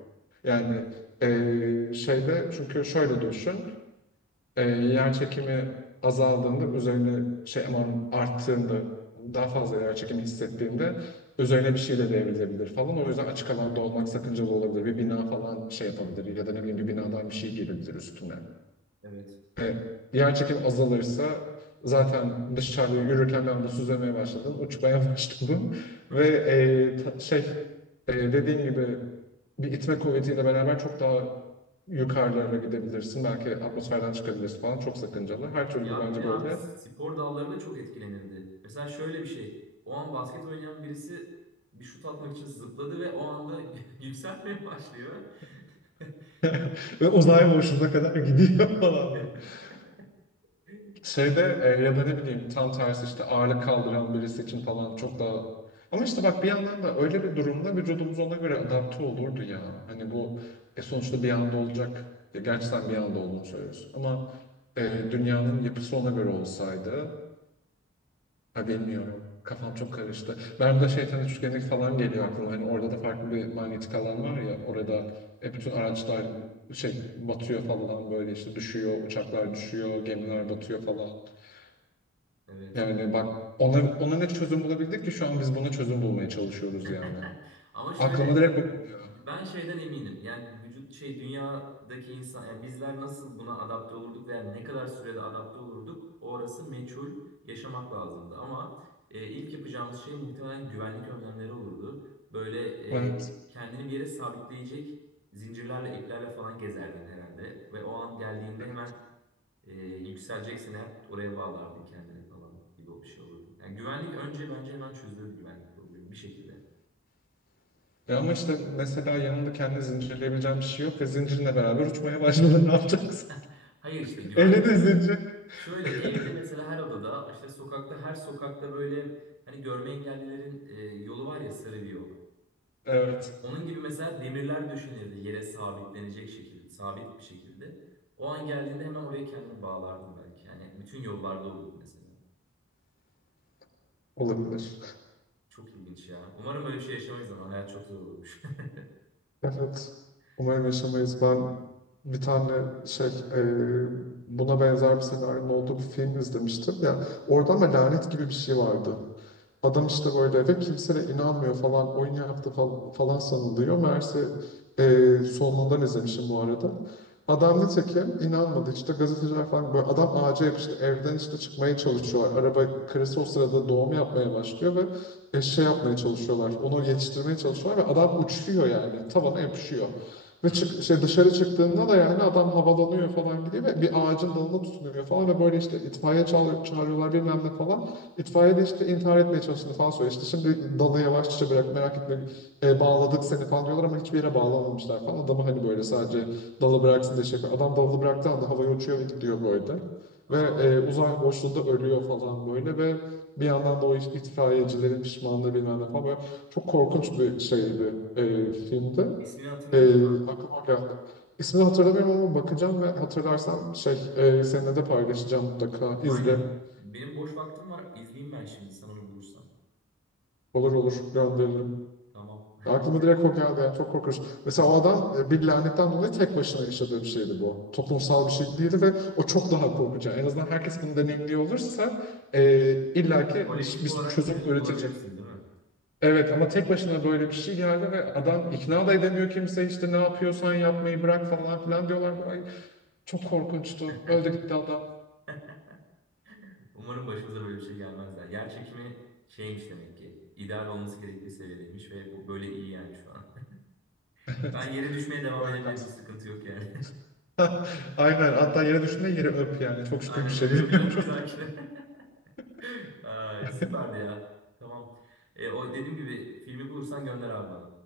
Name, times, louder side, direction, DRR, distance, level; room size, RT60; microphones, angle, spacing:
voice 1, 0.4-0.9 1.2-3.6 4.6-5.7 6.0-8.9 9.1-11.1 11.4-18.4 19.6-19.8 20.1-21.4 21.8-27.5 28.1-29.0 29.6-31.3 31.9-36.6 46.4-49.6 51.0-55.4 55.9-60.5 60.8-61.9 62.3-64.2 64.8-67.1 68.5-75.0 75.4-81.1 81.5-81.6 82.7-83.3 83.6-87.2 88.0-89.1 102.9-103.1 118.1-123.2 124.4-125.2 125.5-126.2 132.9-133.3 144.2-144.9 149.4-149.9 150.4-151.5 152.0-159.0 159.6-164.3 164.8-187.8 188.2-199.8 200.3-203.0 203.4-209.2 209.7-210.8 211.4-216.4 220.5-221.7 222.6-234.9 236.0-242.7 243.1-244.8 254.3-254.5 255.4-255.5 257.4-260.8 263.4-263.7, left 1 dB, 50° left, 3 dB, 5.1 m, -25 dB
voice 2, 19.0-19.3 26.1-26.2 35.8-36.5 37.0-39.5 39.9-41.3 41.7-45.6 46.0-46.4 49.1-50.1 50.7-51.0 74.7-75.0 80.2-80.4 82.5-82.8 86.8-88.3 89.0-97.2 97.4-98.7 99.1-102.0 102.3-104.9 105.3-109.0 109.6-116.6 123.5-125.0 125.6-129.1 129.5-132.1 133.4-137.8 138.2-142.2 145.5-148.9 180.4-180.7 200.3-200.6 209.2-210.4 216.1-216.4 216.8-219.5 222.1-222.7 233.5-235.4 243.9-244.2 245.3-245.8 246.3-248.9 249.3-253.2 253.5-253.6 254.2-256.8 260.1-261.8 262.6-264.2 264.6-267.7, right 1 dB, 75° right, 5 dB, 7.9 m, -38 dB
26.5 x 20.0 x 10.0 m, 0.85 s
head